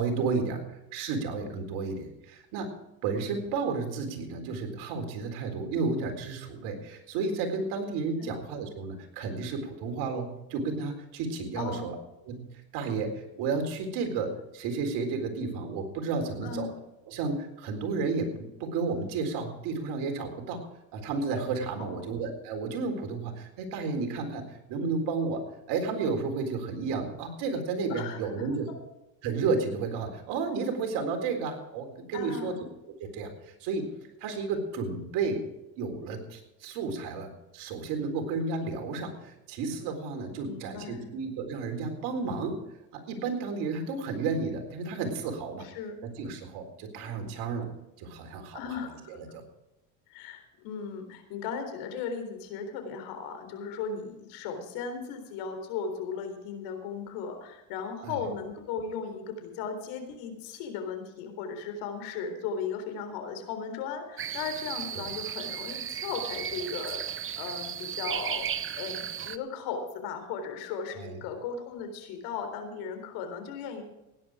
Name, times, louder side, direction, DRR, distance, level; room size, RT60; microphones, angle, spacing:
voice 1, 0.0-2.7 3.0-12.0 12.3-16.7 17.1-20.6 20.9-25.4 25.7-28.7 29.2-32.5 33.0-33.9 34.2-35.4 35.8-42.6 42.9-45.7 46.0-47.7 48.0-49.4 58.0-58.2 65.0-65.1 71.0-71.1, right 4 dB, 70° right, 4 dB, 4.1 m, -32 dB
voice 2, 11.6-11.9 16.4-16.7 21.8-22.1 27.9-28.5 32.1-32.5 40.4-41.1 45.6-46.0 48.5-49.4 50.1-68.5 68.8-73.8, left 6 dB, 70° left, 6 dB, 3.9 m, -37 dB
sound 1, 64.2-69.4, right 9 dB, 30° right, 0.9 m, -35 dB
16.5 x 11.0 x 4.9 m, 0.96 s
supercardioid pair, 95°, 42 cm